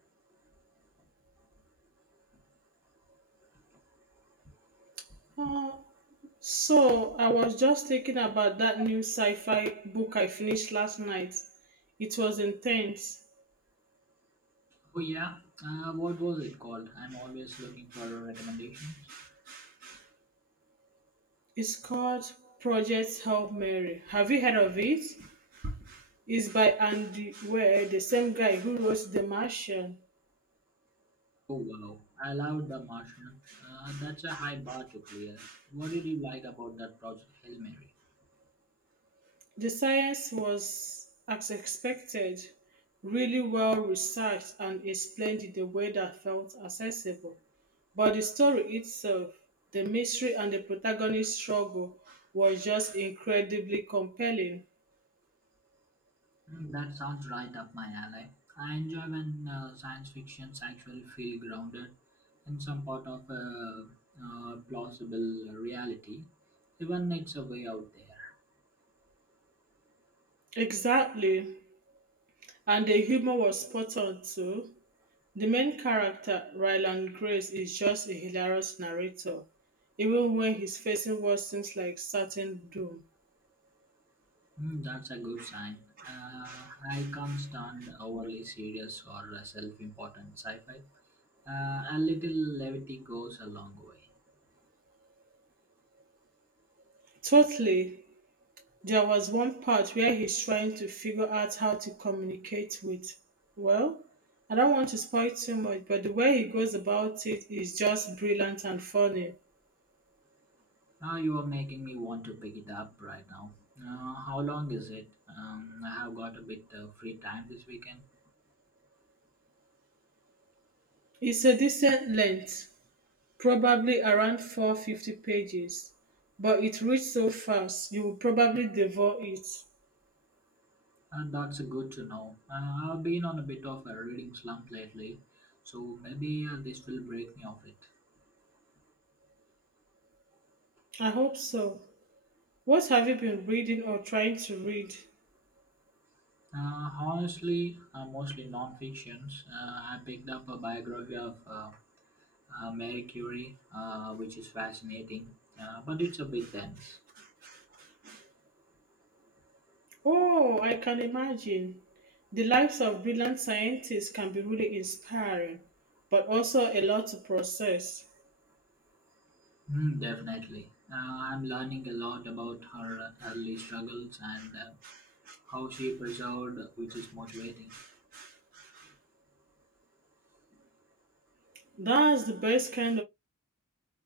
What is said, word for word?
Uh, so I was just thinking about that new sci-fi book I finished last night. It was intense. Oh yeah, uh, what was it called? I'm always looking for recommendations. It's called Project Help Mary. Have you heard of it? It's by Andy Weir, the same guy who wrote The Martian. Oh wow, I loved The Martian. Uh, that's a high bar to clear. What did you like about that project, Hail Mary? The science was, as expected, really well researched and explained in a way that felt accessible. But the story itself, the mystery and the protagonist's struggle was just incredibly compelling. Mm, that sounds right up my alley. I enjoy when uh, science fictions actually feel grounded in some part of a uh, plausible reality, even it's a way out there. Exactly. And the humor was spot on too. The main character, Ryland Grace, is just a hilarious narrator, even when he's facing what seems like certain doom. Mm, that's a good sign. Uh, I can't stand overly serious or uh, self-important sci-fi. Uh, a little levity goes a long way. Totally. There was one part where he's trying to figure out how to communicate with. Well, I don't want to spoil too much, but the way he goes about it is just brilliant and funny. Uh, you are making me want to pick it up right now. Uh, how long is it? Um, I have got a bit of free time this weekend. It's a decent length, probably around four hundred fifty pages, but it reads so fast you will probably devour it. And that's good to know. Uh, I've been on a bit of a reading slump lately, so maybe uh, this will break me off it. I hope so. What have you been reading or trying to read? Uh, honestly, uh, mostly non-fictions. Uh, I picked up a biography of uh, uh, Mary Curie, uh, which is fascinating, uh, but it's a bit dense. Oh, I can imagine. The lives of brilliant scientists can be really inspiring, but also a lot to process. Mm, definitely. Uh, I'm learning a lot about her early struggles and uh, how she persevered, which is motivating. That's the best kind of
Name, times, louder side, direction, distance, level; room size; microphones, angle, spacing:
voice 1, 5.4-5.9 6.4-11.4 12.0-13.1 17.5-17.7 17.9-18.1 18.4-18.5 18.8-20.0 21.6-22.3 22.6-25.3 25.6-26.0 26.3-29.9 33.5-33.6 33.9-34.0 35.1-35.5 35.8-35.9 39.6-41.0 41.3-42.5 43.0-47.3 48.0-49.3 49.7-54.6 70.5-71.6 72.7-74.7 75.4-79.4 80.0-83.0 85.4-85.5 86.0-86.2 86.5-86.6 97.2-98.0 98.8-103.1 103.6-104.0 104.5-109.3 121.2-122.6 123.4-125.8 126.4-129.6 140.9-141.8 142.7-145.0 157.4-157.6 158.0-158.2 160.0-161.8 162.3-165.6 166.1-168.0 174.8-174.9 175.3-175.4 177.7-177.8 178.1-178.3 178.6-178.9 181.8-183.0, right 3 dB, 45° right, 0.7 m, -29 dB
voice 2, 14.9-19.1 31.5-35.4 35.7-37.9 56.5-61.9 62.5-66.3 66.8-68.3 84.6-90.8 91.5-94.0 111.0-118.0 131.1-135.2 135.7-137.7 146.5-151.8 152.5-157.0 169.7-174.8 175.5-177.8, right 1 dB, 10° right, 1.0 m, -38 dB
4.8 x 2.3 x 2.3 m
head